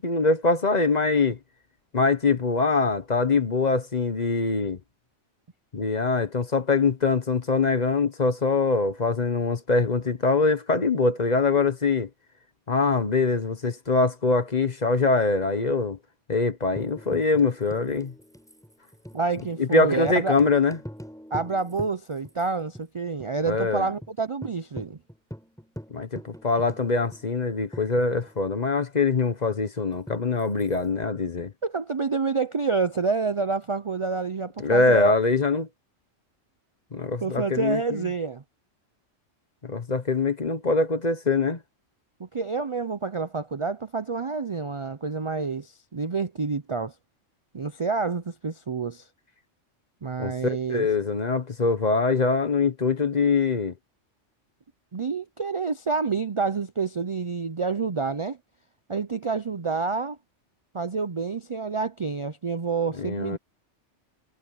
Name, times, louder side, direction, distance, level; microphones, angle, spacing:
voice 1, 0.0-1.4 1.9-4.8 5.7-12.1 12.7-16.0 16.3-18.1 19.6-20.8 23.4-23.9 25.9-31.5 34.6-35.7 36.9-38.1 39.6-41.6 50.2-53.7 63.0-63.4, left 4 dB, 35° left, 1.2 m, -23 dB
Tambourine, 16.8-22.4 22.7-22.8 23.2-23.7 24.0-24.1 24.4-28.5 30.1-31.0, equal, 5° left, 7.3 m, -43 dB
voice 2, 19.1-20.4 21.3-25.0 31.6-35.1 37.2-38.4 42.2-46.9 47.5-49.0 50.0-50.9 54.9-58.4 58.9-60.2 60.7-63.4, right 4 dB, 35° right, 0.5 m, -28 dB
omnidirectional pair, 1.3 m